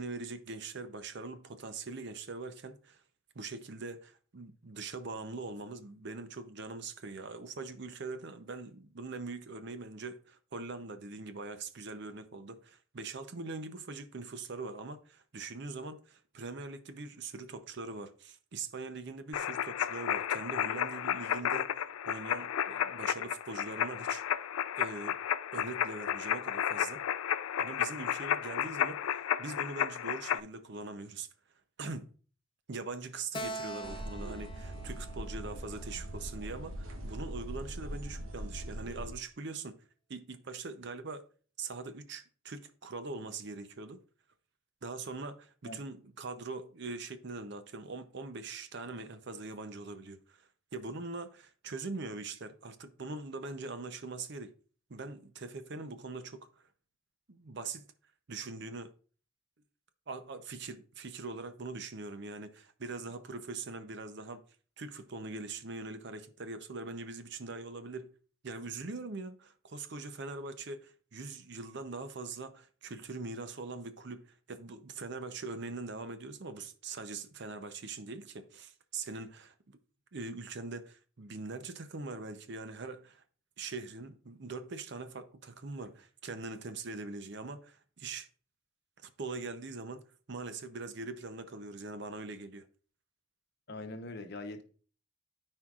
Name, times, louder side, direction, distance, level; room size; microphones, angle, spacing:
voice 1, 0.0-3.0 3.3-21.7 22.0-24.2 24.8-25.2 25.5-27.0 27.6-31.3 31.8-32.1 32.7-39.8 40.1-41.3 41.6-44.0 44.8-54.5 54.9-56.5 57.3-57.8 58.3-58.9 60.1-64.4 64.8-68.1 68.4-79.8 80.1-83.2 83.6-88.3 89.0-92.6, right 3 dB, 55° right, 0.7 m, -42 dB
sound 1, 19.3-30.4, left 9 dB, 90° left, 0.4 m, -33 dB
Keyboard (musical), 33.3-36.8, right 1 dB, 25° left, 0.6 m, -44 dB
sound 2, 33.8-39.1, right 1 dB, 80° right, 1.1 m, -41 dB
voice 2, 93.7-94.6, left 2 dB, 50° left, 0.9 m, -42 dB
13.5 x 4.5 x 2.4 m
head